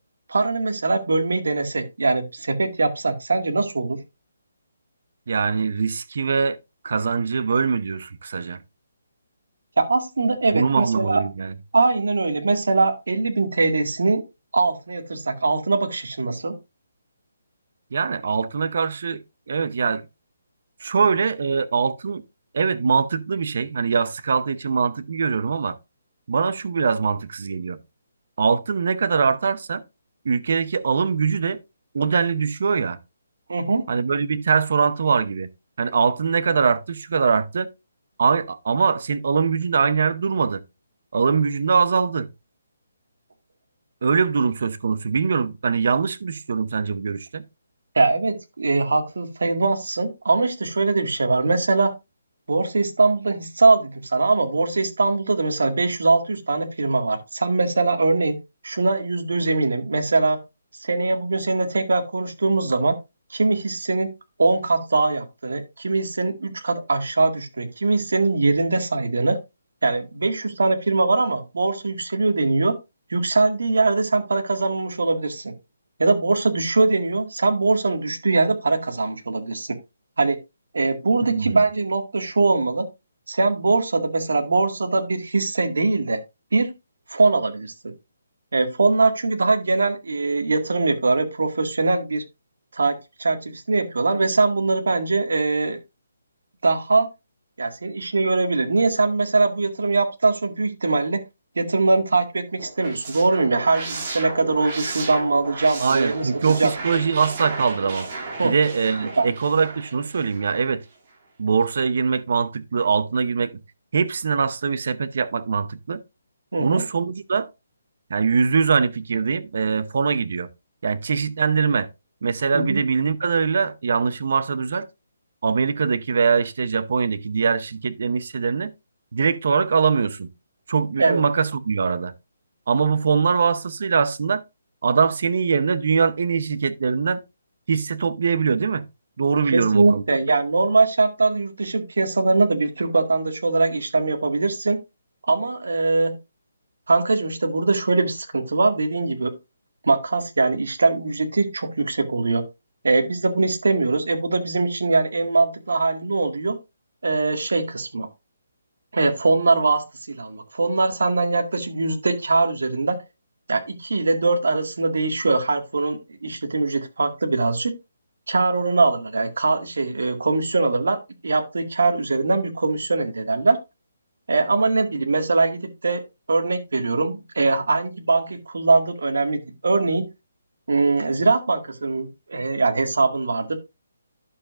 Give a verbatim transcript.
Paranı mesela bölmeyi denesek, yani sepet yapsak sence nasıl olur? Yani riski ve kazancı böl mü diyorsun kısaca? Ya aslında Bunu evet, mu mesela anlamalıyım yani? aynen öyle. Mesela elli bin T L'sini altına yatırsak, altına bakış açın nasıl? Yani altına karşı evet yani şöyle e, altın evet mantıklı bir şey. Hani yastık altı için mantıklı görüyorum ama bana şu biraz mantıksız geliyor. Altın ne kadar artarsa ülkedeki alım gücü de o denli düşüyor ya. Hı hı. Hani böyle bir ters orantı var gibi. Hani altın ne kadar arttı, şu kadar arttı. A- Ama senin alım gücün de aynı yerde durmadı. Alım gücün de azaldı. Öyle bir durum söz konusu. Bilmiyorum. Hani yanlış mı düşünüyorum sence bu görüşte? Ya evet, e, haklı sayılmazsın ama işte şöyle de bir şey var. Mesela Borsa İstanbul'dan hisse al dedim sana ama Borsa İstanbul'da da mesela beş yüz altı yüz tane firma var. Sen mesela örneğin şuna yüzde yüz eminim. Mesela seneye bugün seninle tekrar konuştuğumuz zaman kimi hissenin on kat daha yaptığını, kimi hissenin üç kat aşağı düştüğünü, kimi hissenin yerinde saydığını, yani beş yüz tane firma var ama borsa yükseliyor deniyor. Yükseldiği yerde sen para kazanmamış olabilirsin. Ya da borsa düşüyor deniyor. Sen borsanın düştüğü yerde para kazanmış olabilirsin. Hani e, buradaki Hmm. bence nokta şu olmalı. Sen borsada, mesela borsada bir hisse değil de bir fon alabilirsin. E, fonlar çünkü daha genel e, yatırım yapıyorlar ve profesyonel bir takip çerçevesinde yapıyorlar ve sen bunları bence e, daha, yani senin işine görebilir. Niye sen mesela bu yatırım yaptıktan sonra büyük ihtimalle yatırımlarını takip etmek istemiyorsun. Doğru muyum? Ya her hisse ne kadar oldu, şuradan mı alacağım, buraya Hayır. mı Çünkü o satacağım? psikolojiyi asla kaldıramam. Bir Hı. de e, ek olarak da şunu söyleyeyim ya. Evet. Borsaya girmek mantıklı. Altına girmek. Hepsinden aslında bir sepet yapmak mantıklı. Hı Bunun hı. sonucu da yani yüzde yüz aynı fikirdeyim. E, fona gidiyor. Yani çeşitlendirme. Hı Mesela bir hı. de bildiğim kadarıyla yanlışım varsa düzelt. Amerika'daki veya işte Japonya'daki diğer şirketlerin hisselerini direkt olarak alamıyorsun. Çok büyük bir Evet. makas oluyor arada. Ama bu fonlar vasıtasıyla aslında adam senin yerine dünyanın en iyi şirketlerinden hisse toplayabiliyor, değil mi? Doğru biliyorum o konuda. Kesinlikle. Yani normal şartlarda yurt dışı piyasalarına da bir Türk vatandaşı olarak işlem yapabilirsin. Ama e, kankacığım, işte burada şöyle bir sıkıntı var. Dediğin gibi makas, yani işlem ücreti çok yüksek oluyor. E, biz de bunu istemiyoruz. E, bu da bizim için yani en mantıklı hali ne oluyor? E, şey kısmı. E, fonlar vasıtasıyla almak. Fonlar senden yaklaşık yüzde kar üzerinden, yani iki ile dört arasında değişiyor. Her fonun işletim ücreti farklı birazcık. Kar oranı alırlar. Yani ka- şey e, komisyon alırlar. Yaptığı kar üzerinden bir komisyon elde ederler. E, ama ne bileyim, mesela gidip de örnek veriyorum. E, hangi bankayı kullandığın önemli değil. Örneğin hmm, Ziraat Bankası'nın e, yani hesabın vardır.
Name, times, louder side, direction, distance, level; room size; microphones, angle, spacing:
voice 1, 0.3-4.0 9.8-11.2 11.7-14.2 14.5-16.6 33.5-33.8 48.0-51.9 52.5-58.4 58.6-60.4 60.8-63.0 63.3-64.1 64.4-69.4 69.8-72.8 73.1-75.5 76.0-79.8 80.2-80.4 80.7-82.9 83.3-86.2 86.5-86.7 87.1-87.9 88.5-92.2 92.8-95.8 96.6-97.1 97.6-101.2 101.6-106.3 106.6-106.7 108.4-108.5 109.2-109.3 116.5-116.8 122.5-122.8 131.0-131.2 139.5-144.8 145.3-146.2 146.9-149.4 149.8-152.5 152.8-156.6 157.0-158.1 158.9-163.0 163.5-167.7 168.3-171.0 171.2-173.6 174.3-176.0 176.3-180.1 180.7-183.6, right 3 dB, 80° right, 2.0 m, -21 dB
voice 2, 5.3-6.6 6.8-8.6 10.5-11.5 17.9-19.2 19.5-20.0 20.8-22.2 22.5-25.8 26.3-27.8 28.4-29.8 30.2-31.6 31.9-33.0 33.9-35.5 35.8-37.7 38.2-40.6 41.1-42.3 44.0-47.4 81.2-81.6 105.8-108.1 108.4-110.8 111.4-113.6 113.9-116.0 116.6-117.5 118.1-120.5 120.8-121.9 122.2-124.9 125.4-128.7 129.1-130.3 130.7-132.1 132.7-134.4 134.8-137.2 137.7-138.8 139.2-140.0, right 5 dB, 55° right, 0.8 m, -22 dB
sound 1, 102.6-110.6, right 3 dB, 35° right, 2.7 m, -34 dB
11.0 x 7.3 x 2.5 m
hypercardioid pair, 170°, 0 cm